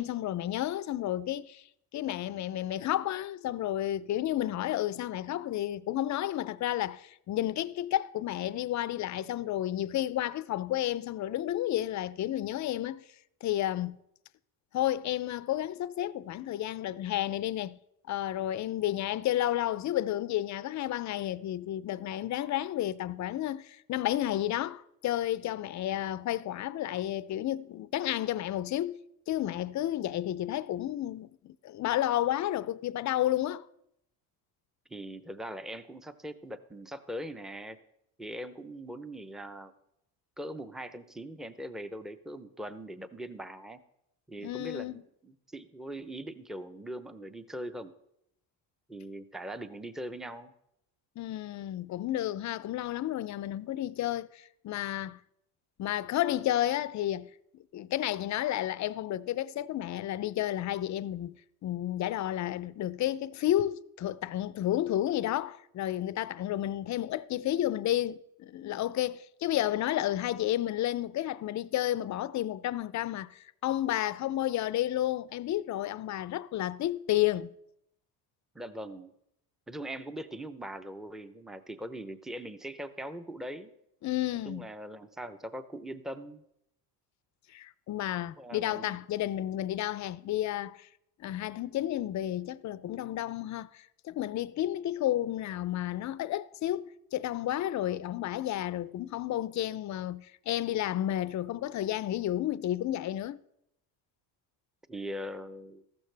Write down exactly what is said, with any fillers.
xong rồi mẹ nhớ, xong rồi cái cái mẹ mẹ mẹ mẹ khóc á, xong rồi kiểu như mình hỏi ừ sao mẹ khóc thì cũng không nói, nhưng mà thật ra là nhìn cái cái cách của mẹ đi qua đi lại, xong rồi nhiều khi qua cái phòng của em xong rồi đứng đứng vậy là kiểu là nhớ em á. Thì uh, thôi em uh, cố gắng sắp xếp một khoảng thời gian đợt hè này đi nè, uh, rồi em về nhà em chơi lâu lâu xíu. Bình thường về nhà có hai ba ngày thì, thì đợt này em ráng ráng về tầm khoảng năm bảy ngày gì đó, chơi cho mẹ uh, khuây khỏa, với lại kiểu như trấn an cho mẹ một xíu. Chứ mẹ cứ vậy thì chị thấy cũng bà lo quá rồi, cô kia bà đau luôn á. Thì thật ra là em cũng sắp xếp cái đợt sắp tới này nè, thì em cũng muốn nghỉ là cỡ mùng hai tháng chín thì em sẽ về đâu đấy cỡ một tuần để động viên bà ấy. Thì không biết là Ừ. chị có ý định kiểu đưa mọi người đi chơi không, thì cả gia đình mình đi chơi với nhau. Ừm, cũng được ha, cũng lâu lắm rồi nhà mình không có đi chơi. mà mà có đi chơi á thì cái này chị nói lại là em không được cái vé xếp với mẹ, là đi chơi là hai chị em mình ừm, giả đò là được cái cái phiếu thưởng, tặng thưởng thưởng gì đó, rồi người ta tặng rồi mình thêm một ít chi phí vô mình đi là ok. Chứ bây giờ mình nói là ừ hai chị em mình lên một kế hoạch mà đi chơi mà bỏ tiền một trăm phần trăm, mà ông bà không bao giờ đi luôn, em biết rồi, ông bà rất là tiếc tiền. Dạ vâng, nói chung em cũng biết tính ông bà rồi, nhưng mà thì có gì thì chị em mình sẽ khéo khéo cái vụ đấy. Nói chung Ừm, là làm sao để cho các cụ yên tâm. mà đi đâu Và ta, gia đình mình mình đi đâu hè, đi à, à, hai tháng chín em về chắc là cũng đông đông ha. Chắc mình đi kiếm mấy cái khu nào mà nó ít ít xíu, chứ đông quá rồi ổng bả già rồi cũng không bon chen, mà em đi làm mệt rồi không có thời gian nghỉ dưỡng, mà chị cũng vậy nữa. thì ờ,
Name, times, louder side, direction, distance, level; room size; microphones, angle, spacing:
voice 1, 0.0-1.6 1.9-13.0 13.4-14.0 14.7-17.8 18.1-33.7 44.4-45.0 51.2-55.2 55.8-57.3 57.7-61.3 61.6-77.5 84.0-84.7 87.5-90.9 91.2-103.4, left 13 dB, 40° left, 0.5 m, -31 dB
voice 2, 34.9-37.8 38.2-39.7 40.4-43.8 44.3-47.9 48.9-50.5 78.5-79.1 79.7-83.7 84.4-86.4 88.4-89.0 104.9-105.8, right 1 dB, ahead, 0.6 m, -41 dB
14.5 x 12.5 x 3.3 m
cardioid pair, 100°, 43 cm